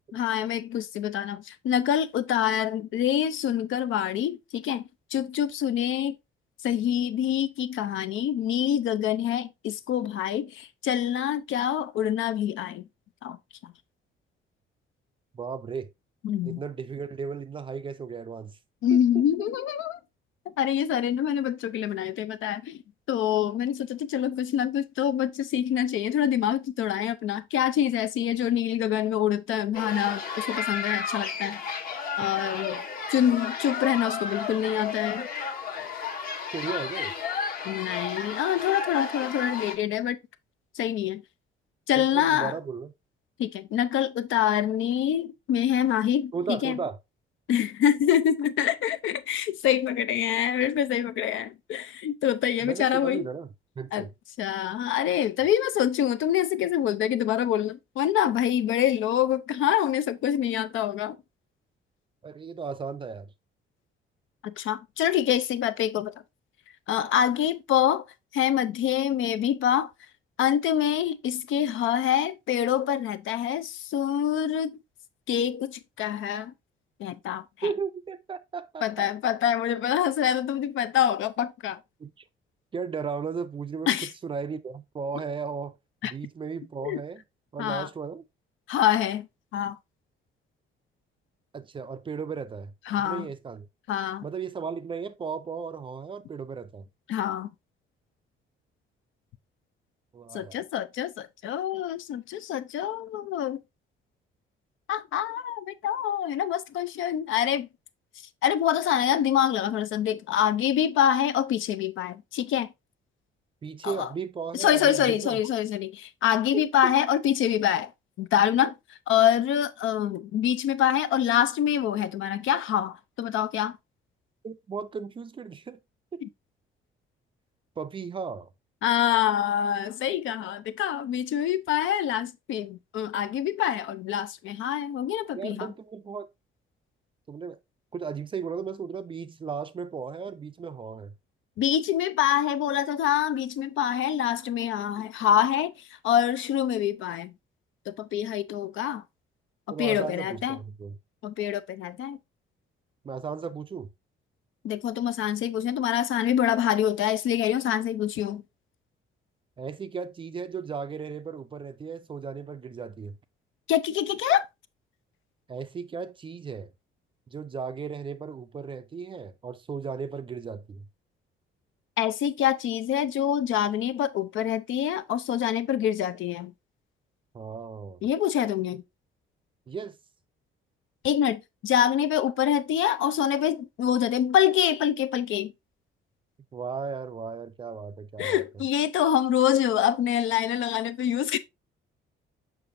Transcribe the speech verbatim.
हाँ, मैं एक पूछती बताना। नकल उतारे सुनकर वाणी, ठीक है, चुप चुप सुने शहीदी की कहानी, नील गगन है इसको भाई, चलना क्या उड़ना भी आए। बताओ क्या। बाप रे, हम्म। इतना डिफिकल्ट लेवल इतना हाई कैसे हो गया एडवांस? अरे ये सारे ना मैंने बच्चों के लिए बनाए थे, पता है। तो मैंने सोचा था चलो कुछ ना कुछ तो बच्चे सीखना चाहिए, थोड़ा दिमाग तो दौड़ाएं अपना। क्या चीज ऐसी है जो नील गगन में उड़ता है, भाना उसको पसंद है, अच्छा लगता है, और चुन चुप रहना उसको बिल्कुल नहीं आता है। चिड़िया है क्या ये? नहीं, हाँ थोड़ा थोड़ा थोड़ा थोड़ा रिलेटेड है बट सही नहीं है। एक चलना। बार दोबारा बोलना। ठीक है, नकल उतारने में है माहिर, तोता ठीक है। तोता। सही पकड़े हैं, बिल्कुल सही पकड़े हैं, तो तो ये मैंने बेचारा सुना वही। भी था ना, फिर से। अच्छा हाँ, अरे तभी मैं सोचूं तुमने ऐसे कैसे बोलता है कि दोबारा बोलना, वरना भाई बड़े लोग कहाँ उन्हें सब कुछ नहीं आता होगा। अरे ये तो आसान था यार। अच्छा चलो ठीक है, इसी बात पे एक और बता। अ, आगे प है, मध्य में भी प, अंत में इसके ह है, पेड़ों पर रहता है, सुर के कुछ कह कहता है। पता है पता है मुझे पता, हंस रहा है तो तुझे पता होगा पक्का। कुछ क्या डरावना से पूछ रही, मैंने कुछ सुनाई नहीं था। पौ है और बीच में भी पौ है और हाँ लास्ट वाला। हाँ है। हाँ अच्छा, और पेड़ों पे रहता है, इतना ही है हाँ इसका आंसर? हाँ मतलब ये सवाल इतना ही है, पौ पौ और हौ है और पेड़ों पे रहता है। हाँ। वाह सोचो यार। सोचो सोचो सोचो सोचो। हाँ हाँ बेटा, है ना मस्त क्वेश्चन। अरे अरे बहुत आसान है यार, दिमाग लगा थोड़ा सा। देख, आगे भी पा है और पीछे भी पा है, ठीक है। पीछे भी पौ है सॉरी सॉरी और आगे सॉरी भी पौ सॉरी है। सॉरी सॉरी आगे भी पा है और पीछे भी पा है, दारू ना। और अ, बीच में पा है और लास्ट में वो है तुम्हारा क्या, हाँ। तो बताओ क्या। बहुत कंफ्यूज कर दिया। पपीहा। आ, सही कहा, देखा, बीच में भी पा है, लास्ट में अ, आगे भी पा है और लास्ट में हाँ है, हो गया ना यार पपीहा। पर तुमने बहुत तुमने कुछ अजीब सा ही बोला, तो मैं सोच रहा बीच लास्ट में पौ है और बीच में हॉ है। बीच में पा है बोला तो था, बीच में पा है, लास्ट में हाँ है, हाँ है, और शुरू में भी पा है, तो पपीहा ही तो होगा। और तो मैं पेड़ों पे आसान सा रहता पूछता है, हूँ तुमसे। और पेड़ों पे रहता है। मैं आसान सा पूछूं? देखो तुम आसान से ही पूछ रहे हो, तुम्हारा आसान भी बड़ा भारी होता है, इसलिए कह रही हूँ आसान से ही पूछियो। ऐसी क्या चीज है जो जागे रहने पर ऊपर रहती है, सो जाने पर गिर जाती है? क्या क्या क्या क्या क्या। ऐसी क्या चीज है जो जागे रहने पर ऊपर रहती है और सो जाने पर गिर जाती है? ऐसी क्या चीज है जो जागने पर ऊपर रहती है और सो जाने पर गिर जाती है। हाँ। ये पूछा है तुमने। यस। एक मिनट, जागने पे ऊपर रहती है और सोने पे वो हो जाते हैं, पलके पलके पलके। वाह यार वाह यार, क्या बात है क्या बात है। ये तो हम रोज अपने लाइनर लगाने पे यूज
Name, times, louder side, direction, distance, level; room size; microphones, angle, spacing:
voice 1, 0.1-4.8 5.1-6.1 6.6-12.8 13.2-13.4 13.6-13.7 16.2-16.6 18.8-20.0 20.6-22.8 23.1-31.6 32.2-32.8 33.1-35.3 37.6-40.2 40.8-41.2 41.9-42.5 43.4-46.8 47.5-53.3 53.9-54.1 54.4-61.2 64.4-66.1 66.9-68.0 68.3-69.9 70.4-74.8 75.3-76.5 77.0-77.7 78.8-81.8 83.9-84.1 86.0-86.1 86.8-87.0 87.6-87.9 88.7-89.3 89.5-89.8 92.9-93.3 93.9-94.2 97.1-97.5 100.3-103.6 104.9-107.7 108.4-112.7 113.8-114.1 114.5-117.9 118.2-123.7 126.2-126.3 128.8-135.7 141.6-145.7 146.0-147.3 147.9-149.0 149.8-150.6 151.2-152.2 154.6-158.4 163.7-164.5 172.0-176.5 178.0-178.8 181.0-185.5 188.2-191.4, left 10 dB, 70° left, 0.6 m, -26 dB
voice 2, 15.3-15.9 16.4-18.6 18.9-19.2 36.5-37.1 42.0-42.9 46.3-47.0 52.6-53.5 53.8-54.1 62.2-63.3 77.6-79.1 82.0-82.2 82.7-85.8 86.0-87.2 87.5-88.2 91.5-92.7 93.0-93.7 94.2-96.9 100.1-100.6 113.6-115.4 116.5-116.7 124.4-125.8 126.1-126.2 127.8-128.5 135.3-136.3 137.3-137.6 137.9-141.1 149.7-151.0 153.0-153.9 159.6-163.2 165.5-166.7 167.3-170.9 177.3-178.0 179.7-180.0 186.5-188.4, right 5 dB, 25° right, 0.4 m, -35 dB
sound 1, 29.7-39.8, left 6 dB, 45° left, 1.1 m, -33 dB
6.8 x 5.9 x 2.6 m
cardioid pair, 170°, 21 cm